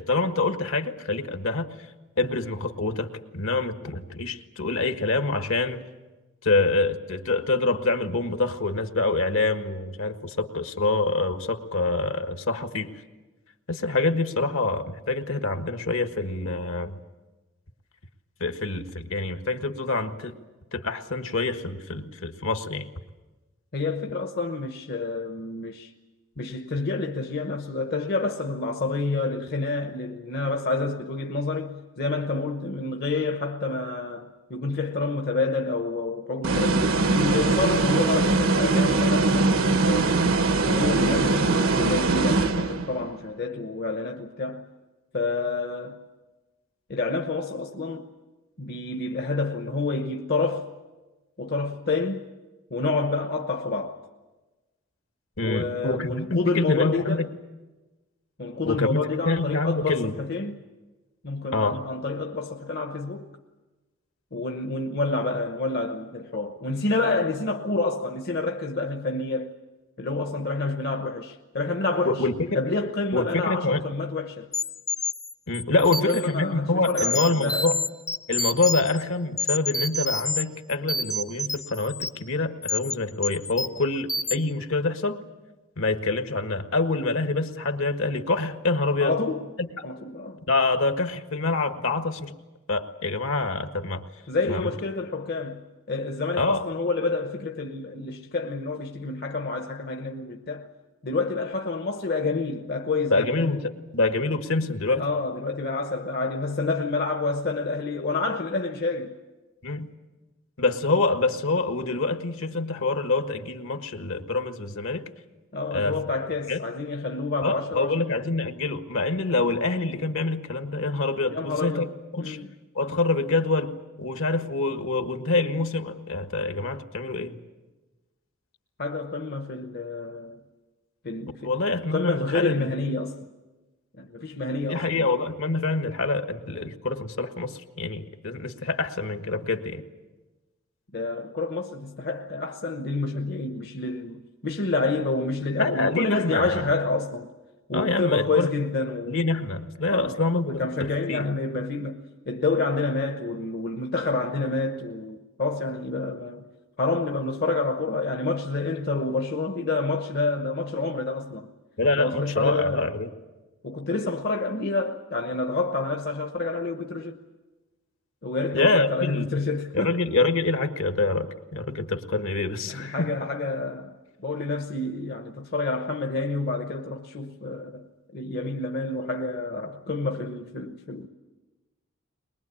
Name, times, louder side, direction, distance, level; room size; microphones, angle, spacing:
voice 1, 0.0-1.7 2.2-5.9 6.4-12.9 13.7-17.0 18.4-20.3 20.7-22.9 55.4-57.2 58.6-59.0 59.2-60.1 61.5-61.8 72.0-72.6 73.1-73.8 75.5-77.8 78.3-85.2 85.8-89.1 90.5-92.3 92.7-94.0 94.5-94.7 96.4-96.6 103.1-105.0 109.6-109.9 110.6-115.0 115.7-116.0 116.5-116.6 117.4-121.9 122.1-122.4 122.7-123.7 124.0-127.4 131.4-132.7 134.6-139.8 145.6-146.6 147.7-148.5 149.1-150.6 151.1-151.3 161.8-163.1 168.5-169.3 169.7-173.1, left 3 dB, 70° left, 1.6 m, -26 dB
voice 2, 23.7-25.9 26.4-40.2 40.7-44.6 45.1-46.1 46.9-48.1 48.6-50.7 51.4-52.3 52.7-54.0 55.4-57.3 58.4-60.6 61.2-63.3 64.3-69.5 70.0-72.3 72.5-74.5 75.7-77.8 89.0-89.5 89.8-90.4 94.3-100.7 101.0-103.6 105.0-109.1 115.5-118.1 121.3-122.5 128.8-130.4 131.0-131.6 131.9-133.2 134.0-135.1 140.9-147.3 147.7-149.4 149.9-150.2 150.5-152.0 152.3-156.4 156.8-161.5 162.0-162.9 163.6-167.2 168.2-170.0 172.7-174.0 174.2-177.9 178.1-181.1, left 3 dB, 50° left, 1.0 m, -28 dB
sound 1, 36.4-43.0, right 3 dB, 75° right, 1.3 m, -22 dB
Computer Beeps, 74.5-76.3 76.8-79.0 79.4-80.4 80.7-82.3 82.6-82.9 83.2-83.8 84.1-84.4, left 3 dB, 15° left, 0.7 m, -29 dB
22.5 x 21.0 x 8.6 m
head